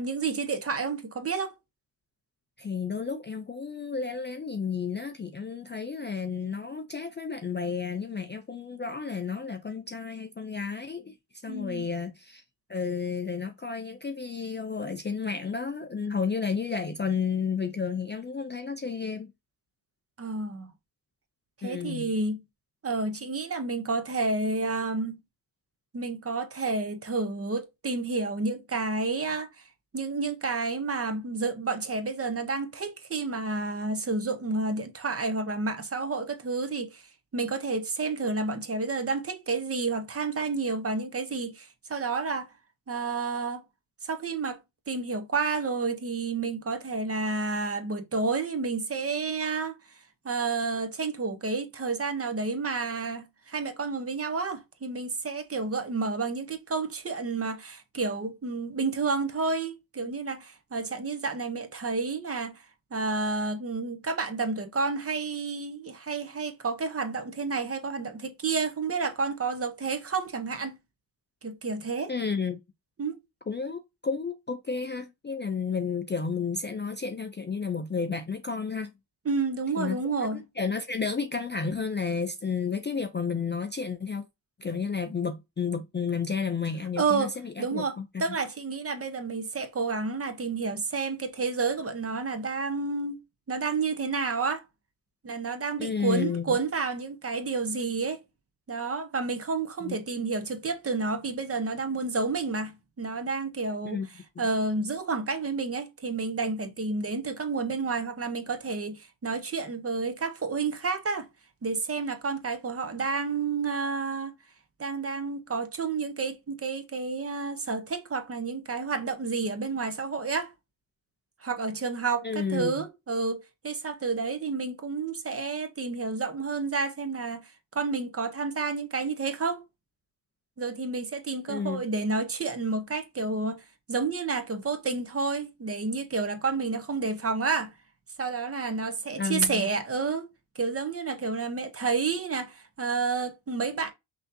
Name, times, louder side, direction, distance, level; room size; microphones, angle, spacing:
voice 1, 0.0-1.5 11.5-11.9 20.2-20.7 21.6-22.4 22.8-25.2 25.9-29.6 29.9-37.0 37.3-42.5 42.9-43.6 44.0-44.6 44.9-49.8 50.2-62.6 62.9-70.8 71.4-72.1 73.0-73.1 79.3-80.4 87.0-87.3 87.6-93.2 93.5-94.6 95.2-98.2 98.7-104.0 104.4-111.3 111.6-114.3 114.8-120.5 121.4-129.6 130.6-137.7 138.2-140.3 140.6-143.9, right 4 dB, 30° right, 0.6 m, -30 dB
voice 2, 2.6-11.1 11.4-12.4 12.7-19.3 21.6-22.1 72.1-72.6 73.5-78.9 79.8-84.2 84.6-88.2 95.8-96.6 99.8-100.0 103.9-104.1 104.4-104.5 122.2-122.7 131.5-131.8 139.2-139.7, left 5 dB, 25° left, 0.4 m, -32 dB
5.7 x 2.7 x 2.5 m
wide cardioid pair, 110°, 48 cm